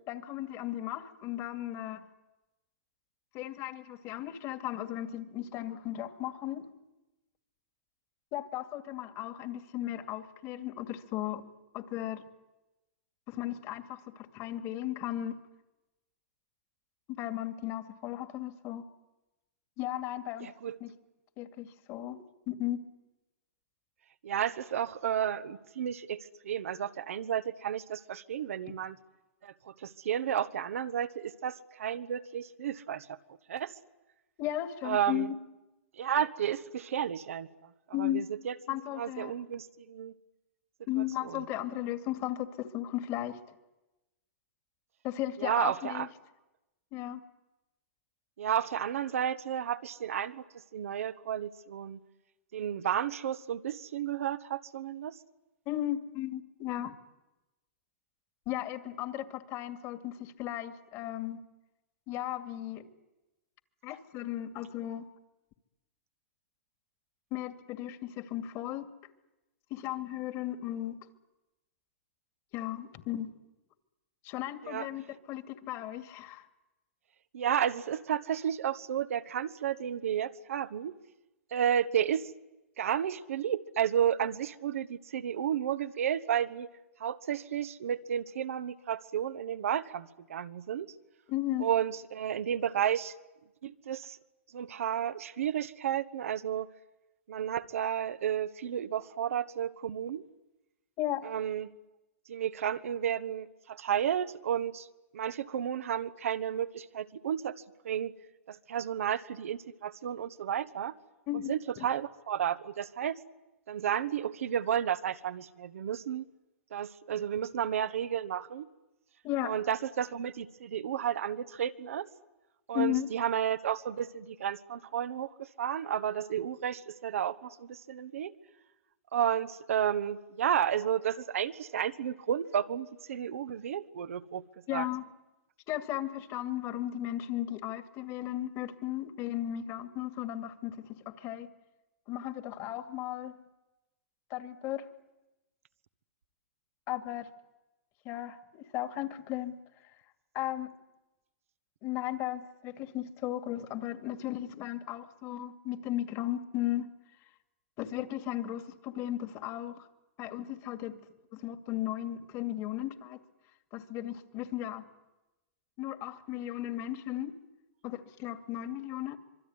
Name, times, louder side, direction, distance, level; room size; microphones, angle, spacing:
voice 1, 0.0-2.0 3.3-6.7 8.3-11.4 11.7-12.2 13.3-15.3 17.1-18.8 19.8-20.5 20.8-20.9 21.4-22.2 22.5-22.8 34.4-35.3 37.9-38.2 38.7-39.3 40.9-43.4 45.0-46.1 46.9-47.2 55.7-57.0 58.5-61.4 62.1-62.8 63.8-65.0 67.3-68.9 69.7-71.0 72.5-73.3 74.2-76.5 91.3-91.6 101.0-101.2 111.3-111.9 119.2-119.5 122.7-123.1 134.7-135.0 135.7-141.5 142.1-143.5 144.3-144.8 146.9-147.3 148.0-149.5 150.3-150.7 151.8-156.9 157.8-159.9 160.2-161.0 161.3-163.2 163.7-164.9 165.8-167.4 167.8-169.2, left 13 dB, 40° left, 2.4 m, -35 dB
voice 2, 20.4-20.8 24.2-29.0 29.4-33.2 33.5-33.7 34.8-35.3 36.0-37.7 38.0-38.5 38.9-40.1 41.2-41.4 45.4-46.1 48.4-50.4 50.7-52.0 52.5-55.2 74.6-74.9 77.3-81.0 81.5-82.3 82.8-86.7 87.0-90.9 91.6-93.1 93.6-94.2 94.5-96.7 97.3-100.2 101.2-101.7 102.3-104.9 105.1-107.6 107.8-108.1 108.5-110.9 111.3-113.2 113.7-116.2 116.7-118.7 119.4-122.1 122.7-128.3 129.1-134.4 134.7-134.8, right 9 dB, 75° right, 1.3 m, -32 dB
26.0 x 23.0 x 9.7 m
hypercardioid pair, 125°, 8 cm